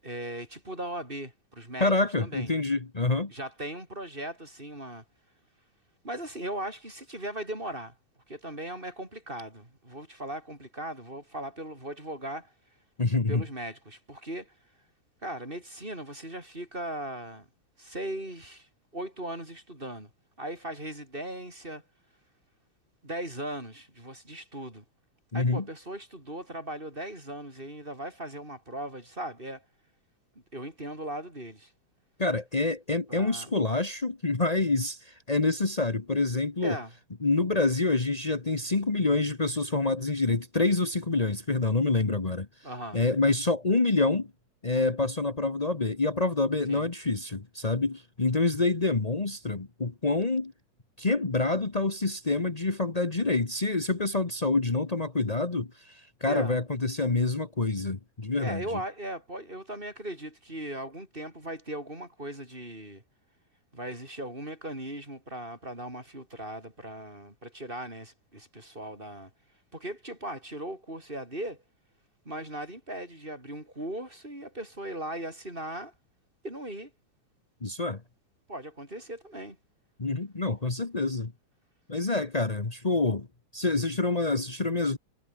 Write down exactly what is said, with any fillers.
é, tipo da O A B, pros médicos Caraca, também. entendi. Aham. Já tem um projeto, assim, uma... Mas assim, eu acho que se tiver vai demorar, porque também é, é complicado. Vou te falar, é complicado, vou falar pelo, vou advogar pelos médicos, porque, cara, medicina você já fica seis, oito anos estudando, aí faz residência, dez anos de você de estudo. Aí, pô, a Uhum. pessoa estudou, trabalhou dez anos e ainda vai fazer uma prova de, sabe? É, eu entendo o lado deles. Cara, é, é, é um Ah, esculacho, mas é necessário. Por exemplo, é, no Brasil, a gente já tem cinco milhões de pessoas formadas em direito. Três ou cinco milhões, perdão, não me lembro agora. aham, É, mas só um milhão é, passou na prova da O A B. E a prova da O A B não é sim, difícil, sabe? Então isso daí demonstra o quão quebrado está o sistema de faculdade de direito. Se, se o pessoal de saúde não tomar cuidado, cara, vai é. acontecer a mesma coisa, de É, eu, verdade. a- é, pode- eu também acredito que algum tempo vai ter alguma coisa de. Vai existir algum mecanismo para para dar uma filtrada, para para tirar, né, esse, esse pessoal da. Porque, tipo, ah, tirou o curso E A D, mas nada impede de abrir um curso e a pessoa ir lá e assinar e não ir. Isso é. Pode acontecer também. Uhum. Não, com certeza. Mas é, cara, tipo, você você tirou uma, você tirou minhas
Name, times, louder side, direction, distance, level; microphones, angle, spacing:
voice 1, 0.0-1.9 2.2-2.5 3.3-5.0 6.0-7.9 8.3-12.5 13.3-14.5 15.2-17.5 17.8-20.1 20.4-21.8 23.0-24.8 25.3-29.6 30.5-31.7 33.1-33.5 36.6-36.9 42.6-43.0 46.7-46.9 56.3-56.6 58.4-63.0 63.7-69.3 69.7-71.6 72.2-75.9 76.4-76.9 78.5-79.6, right 1 dB, 15° right, 8.1 m, -38 dB
voice 2, 1.8-3.3 13.0-13.4 25.3-25.7 32.2-36.8 37.2-42.5 42.9-44.3 44.6-50.5 51.0-58.8 77.6-78.0 80.0-81.3 81.9-83.3 83.5-85.0, left 3 dB, 50° left, 0.4 m, -27 dB
omnidirectional pair, 3.4 m